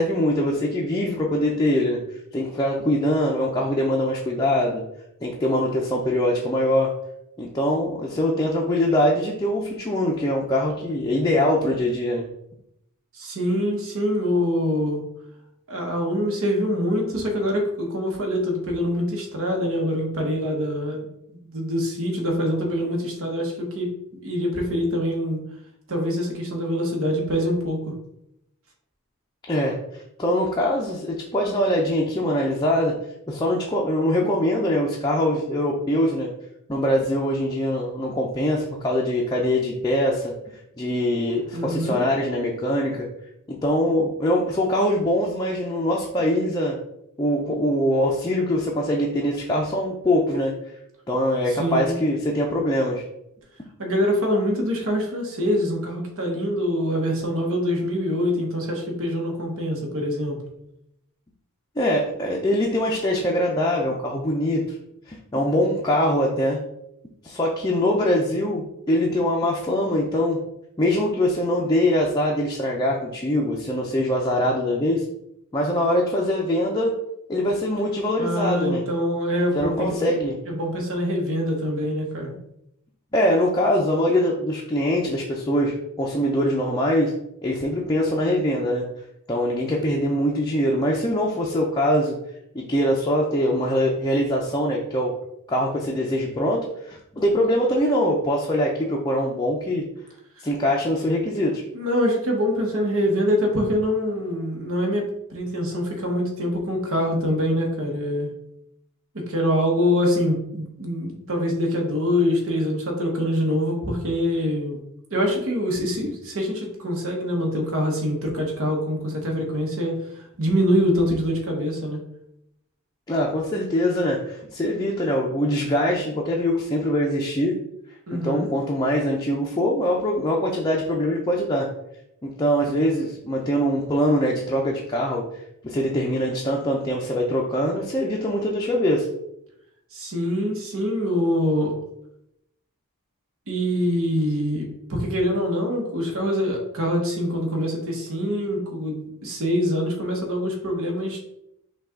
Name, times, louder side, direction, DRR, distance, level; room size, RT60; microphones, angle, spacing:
voice 1, 0.0-2.0 2.3-4.8 5.2-6.9 7.4-12.3 29.5-29.8 30.2-33.0 33.3-36.3 36.7-40.3 40.8-43.1 43.5-46.8 47.2-50.5 51.1-53.0 61.8-64.8 65.1-66.6 67.2-70.4 70.8-75.0 75.5-76.9 77.3-78.8 79.5-80.4 83.1-87.1 87.4-88.9 89.3-92.2 92.5-95.1 95.5-99.8 100.4-101.6 123.1-127.5 128.1-131.7 132.2-135.3 135.6-139.1, left 1 dB, 20° left, -2 dB, 0.5 m, -23 dB
voice 2, 13.1-15.0 15.7-25.4 25.9-27.8 41.5-42.1 51.5-51.9 53.8-60.4 78.2-80.1 80.5-82.4 101.7-108.3 109.1-114.8 115.1-120.0 120.4-122.0 128.1-128.5 139.9-141.7 143.5-151.2, equal, 65° right, 0 dB, 1.1 m, -24 dB
5.6 x 2.3 x 3.7 m, 0.80 s
head